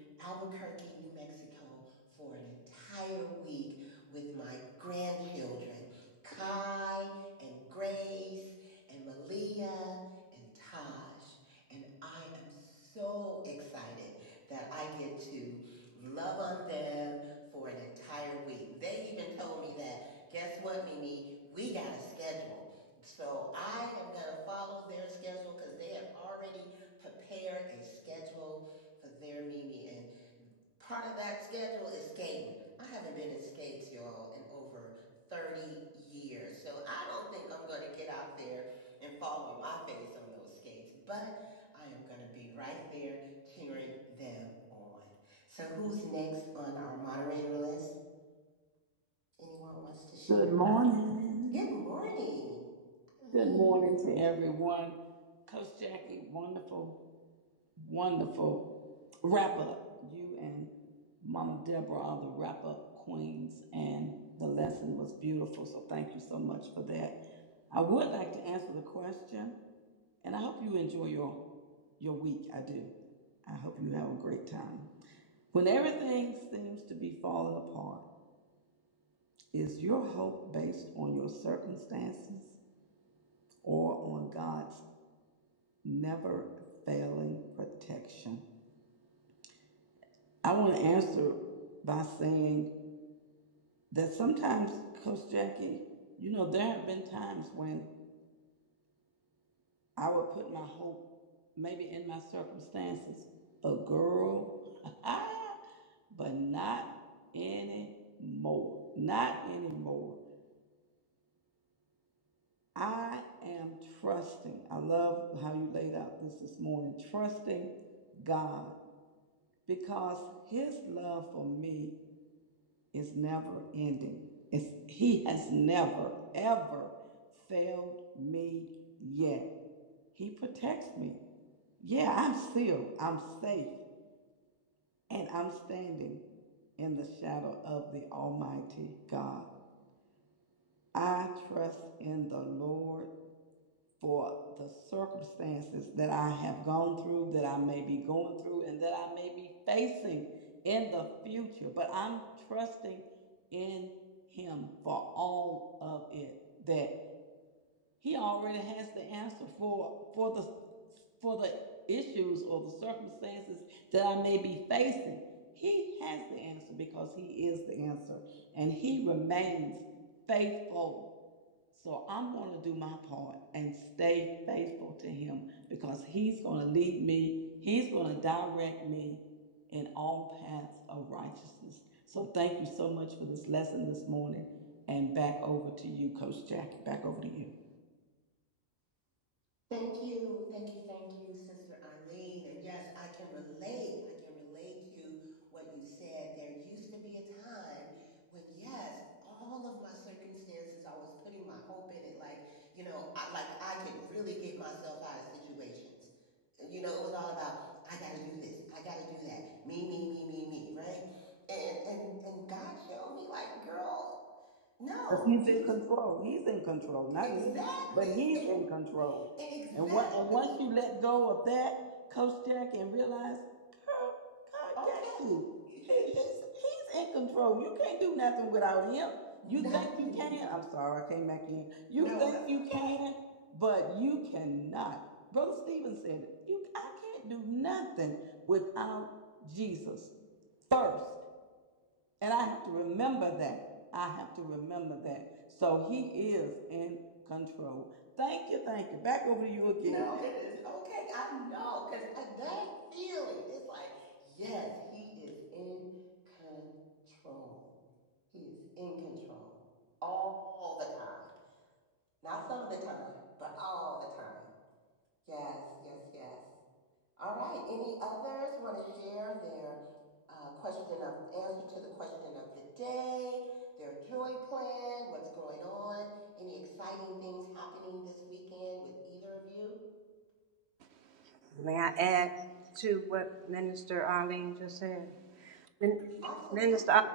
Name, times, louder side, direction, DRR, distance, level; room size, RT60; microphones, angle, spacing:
voice 1, 0.0-10.0 10.3-30.5 30.8-35.0 35.3-47.9 49.4-50.5 51.5-52.7 53.2-53.6 189.7-195.2 195.5-205.9 206.6-214.2 214.8-215.6 217.1-218.5 219.4-220.5 224.8-225.2 225.9-226.0 229.4-230.2 232.0-232.4 232.7-233.0 249.8-255.9 256.3-256.8 257.1-257.7 258.3-259.5 260.0-261.3 262.2-264.5 265.3-266.4 267.2-269.8 270.3-276.1 276.4-279.8 286.2-287.0, right 1 dB, 85° right, -3 dB, 3.6 m, -43 dB
voice 2, 50.3-51.7 53.3-55.0 55.5-57.0 57.8-58.6 59.2-59.8 60.0-60.7 61.2-62.8 63.1-67.1 67.7-69.5 70.2-71.3 72.0-72.9 73.5-75.2 75.5-78.0 79.5-82.4 83.6-84.8 85.8-86.4 86.9-88.4 90.4-91.4 91.8-92.7 93.9-95.8 96.2-97.9 100.0-101.0 101.6-103.2 103.6-104.5 105.0-105.6 106.1-106.8 107.3-107.9 108.2-110.1 112.8-117.7 118.2-118.7 119.7-120.2 120.5-121.9 122.9-124.3 124.5-126.9 127.5-128.7 129.0-129.4 130.2-131.2 131.8-133.7 135.1-136.2 136.8-139.5 140.9-143.1 144.0-144.3 144.6-150.2 150.6-152.2 152.5-153.0 153.5-153.9 154.3-156.3 156.6-156.9 158.0-159.9 160.1-160.5 161.2-161.5 161.9-165.2 165.6-169.7 170.3-171.0 171.8-175.4 175.7-177.3 177.6-179.2 179.7-181.8 182.1-184.5 184.9-187.5 215.1-217.5 218.0-219.3 219.7-221.7 222.1-223.4 223.9-224.1 224.5-225.4 225.9-229.1 229.5-233.1 233.5-235.0 235.3-238.1 238.5-239.1 239.4-240.1 240.7-241.0 242.2-243.6 243.9-245.2 245.6-247.0 247.3-247.8 248.2-250.1, right 3 dB, 30° right, 6 dB, 0.4 m, -34 dB
voice 3, 281.2-282.3 282.7-287.0, right 7 dB, 65° right, 12 dB, 0.9 m, -32 dB
19.0 x 8.7 x 4.7 m, 1.5 s
omnidirectional pair, 1.2 m